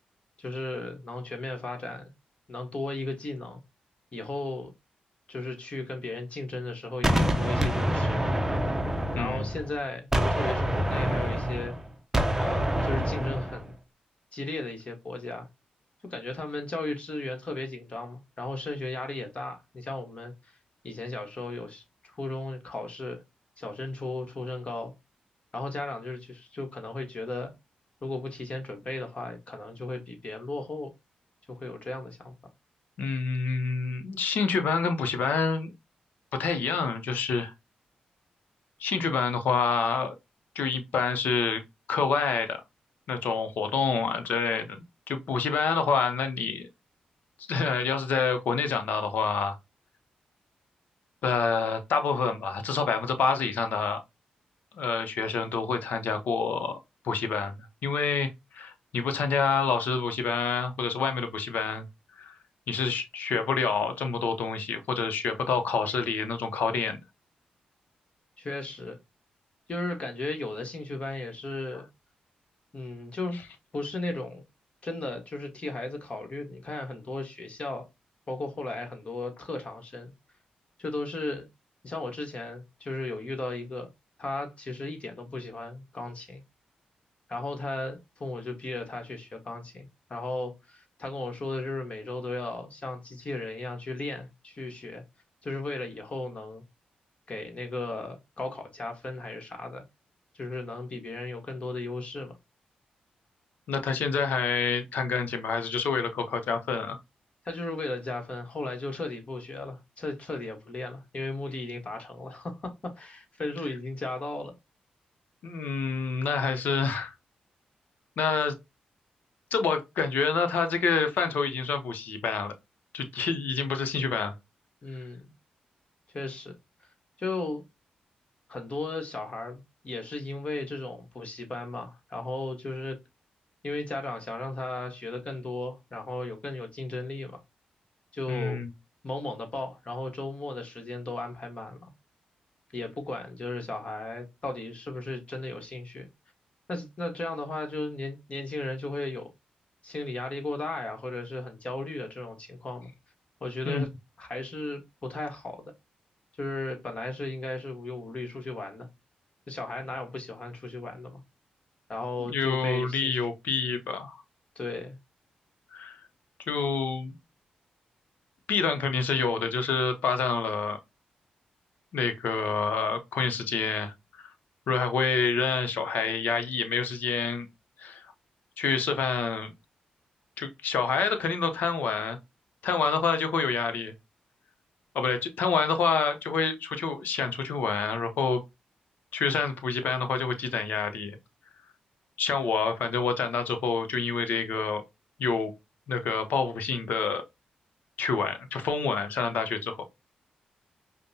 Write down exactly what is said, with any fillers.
就是能全面发展，能多一个技能，以后就是去跟别人竞争的时候也要多一些优势。然后现在特别是国内还有一些就是竞争很激烈的一些国家，就感觉他们教育资源特别紧张嘛，然后升学压力也大。你像我们以前小时候有初中考试，小升初、初升高，然后家长就是就就可能会觉得，如果不提前准备的话，可能就会比别人落后，就会有这样的想法。嗯，兴趣班跟补习班不太一样，就是兴趣班的话，就一般是课外的那种活动啊之类的。就补习班的话，那你呃要是在国内长大的话，呃，大部分吧，至少百分之八十以上的呃学生都会参加过补习班的，因为你不参加老师的补习班或者是外面的补习班，你是学学不了这么多东西，或者学不到考试里那种考点的。确实，就是感觉有的兴趣班也是，嗯，就不是那种真的就是替孩子考虑。你看很多学校，包括后来很多特长生，这都是你像我之前就是有遇到一个，他其实一点都不喜欢钢琴，然后他父母就逼着他去学钢琴，然后他跟我说的就是每周都要像机器人一样去练去学，就是为了以后能给那个高考加分还是啥的，就是能比别人有更多的优势嘛。那他现在还弹钢琴吗？还是就是为了高考加分啊？他就是为了加分，后来就彻底不学了，彻彻底也不练了，因为目的已经达成了，分数已经加到了。嗯，那还是那这我感觉呢，他这个范畴已经算补习班了，就已经不是兴趣班了。嗯，确实，就很多小孩儿也是因为这种补习班嘛，然后就是因为家长想让他学的更多，然后有更有竞争力嘛，就嗯猛猛的报，然后周末的时间都安排满了，也不管就是小孩到底是不是真的有兴趣。那那这样的话，就年年轻人就会有心理压力过大呀，或者是很焦虑的这种情况嘛，我觉得嗯还是不太好的。就是本来是应该是无忧无虑出去玩的，这小孩哪有不喜欢出去玩的嘛？然后就被有利有弊吧。对，就弊端肯定是有的，就是霸占了那个空闲时间，不是还会让小孩压抑，没有时间去示范。就小孩的肯定都贪玩，贪玩的话就会有压力。哦，不对，就贪玩的话就会出去想出去玩，然后去上补习班的话就会积攒压力。像我，反正我长大之后就因为这个有那个报复性的去玩，就疯玩，上了大学之后。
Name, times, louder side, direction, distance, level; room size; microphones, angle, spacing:
voice 1, 0.4-2.1 2.5-3.6 4.1-4.7 5.3-8.3 9.1-11.7 12.4-13.7 14.3-15.5 16.1-20.6 20.8-23.2 23.6-24.9 25.5-27.5 28.0-30.9 31.5-32.3 68.4-69.0 69.7-71.9 72.7-73.4 73.7-74.4 74.8-77.9 78.3-80.1 80.8-81.5 81.8-83.9 84.2-86.4 87.3-95.0 95.4-96.6 97.3-99.8 100.3-102.4 107.4-114.5 124.8-125.3 126.1-126.5 127.2-127.6 128.5-133.0 133.6-137.4 138.1-138.6 139.0-141.9 142.7-146.1 146.7-149.3 149.8-152.9 153.4-153.9 154.2-155.7 156.4-158.9 159.5-161.2 161.9-163.3 164.5-165.0, left 2 dB, 45° left, 1.2 m, -35 dB
Gunshot gunfire, 7.0-9.7 10.1-13.7, equal, 15° right, 0.6 m, -26 dB
voice 2, 9.1-9.5 33.0-35.7 36.3-37.5 38.8-40.1 40.5-41.6 41.9-42.6 43.1-46.7 47.5-49.6 51.2-54.0 54.7-56.8 57.0-61.9 62.2-62.3 62.7-67.0 103.7-107.0 115.4-117.1 118.2-118.6 119.5-122.5 122.9-124.3 138.3-138.7 153.6-153.8 162.2-164.2 165.7-166.0 166.5-167.2 168.5-170.8 171.9-174.3 174.7-177.5 177.8-178.1 178.6-179.5 180.4-182.2 182.6-183.9 184.9-188.4 189.1-191.2 192.2-194.8 195.2-195.5 195.9-197.2 198.0-199.8, left 5 dB, 80° left, 0.6 m, -27 dB
5.1 x 2.1 x 2.7 m
cardioid pair, 70°, 3 cm